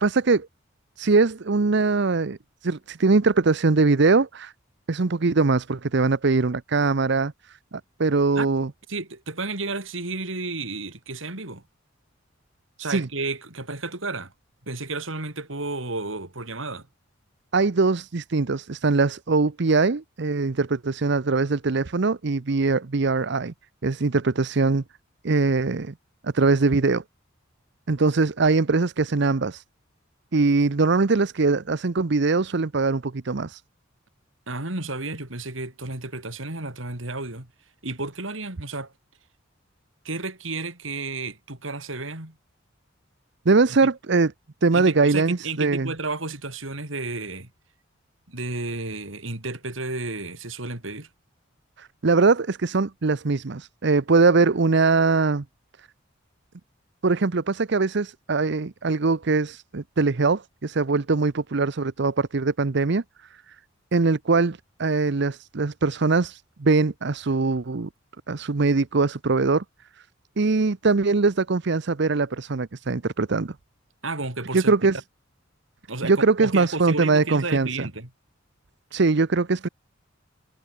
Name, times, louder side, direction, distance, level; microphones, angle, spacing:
voice 1, 0.0-0.5 1.0-2.4 2.6-4.5 4.9-7.6 8.0-8.7 12.8-13.1 17.5-23.5 23.8-24.8 25.2-25.9 26.2-27.0 27.9-29.6 30.3-33.6 43.5-44.3 44.6-45.9 51.8-55.4 57.0-63.0 63.5-63.6 63.9-67.9 68.3-69.6 70.4-73.5 74.5-75.0 76.0-77.9 78.9-79.7, right 3 dB, 60° right, 0.7 m, -22 dB
voice 2, 8.9-11.6 12.8-14.3 14.7-16.9 34.5-37.5 37.8-38.9 40.0-42.4 43.8-43.9 44.7-47.5 48.3-51.1 74.0-74.7 75.9-78.1, right 3 dB, 80° right, 4.3 m, -32 dB
head